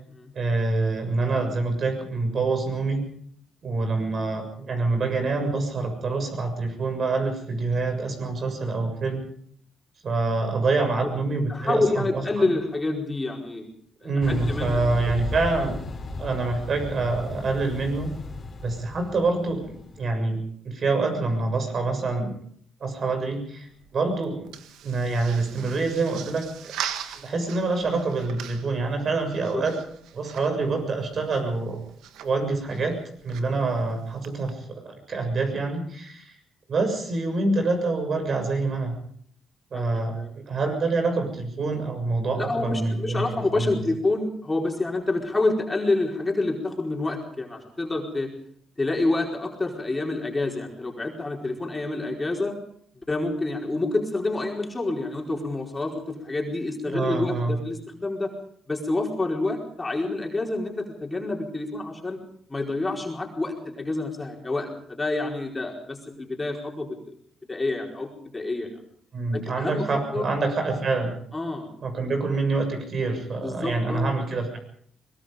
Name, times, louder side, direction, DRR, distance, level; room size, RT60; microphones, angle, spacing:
voice 1, 0.4-3.0 3.6-9.3 10.0-12.5 14.0-15.8 16.2-18.1 18.6-20.4 20.7-22.3 22.8-23.7 23.9-24.5 24.8-26.7 27.2-29.8 30.1-31.8 32.2-33.0 33.2-36.3 36.7-39.0 39.7-40.2 40.5-43.8 56.9-57.6 69.1-71.1 71.8-74.6, right 3 dB, 50° right, 5 dB, 7.0 m, -26 dB
voice 2, 11.5-13.7 14.0-15.2 29.5-29.6 39.7-40.3 42.3-48.3 48.8-52.5 53.1-58.3 58.7-62.2 62.5-67.0 67.5-68.1 68.3-68.7 69.3-70.3 71.3-71.7 73.4-74.1, left 2 dB, 20° left, 0 dB, 4.8 m, -28 dB
Footsteps of the Beast, 14.2-20.1, left 3 dB, 40° left, 3.6 m, -35 dB
sound 1, 23.6-34.5, right 9 dB, 85° right, 1.6 m, -41 dB
23.5 x 21.5 x 5.3 m, 0.62 s
cardioid pair, 90°, 0 cm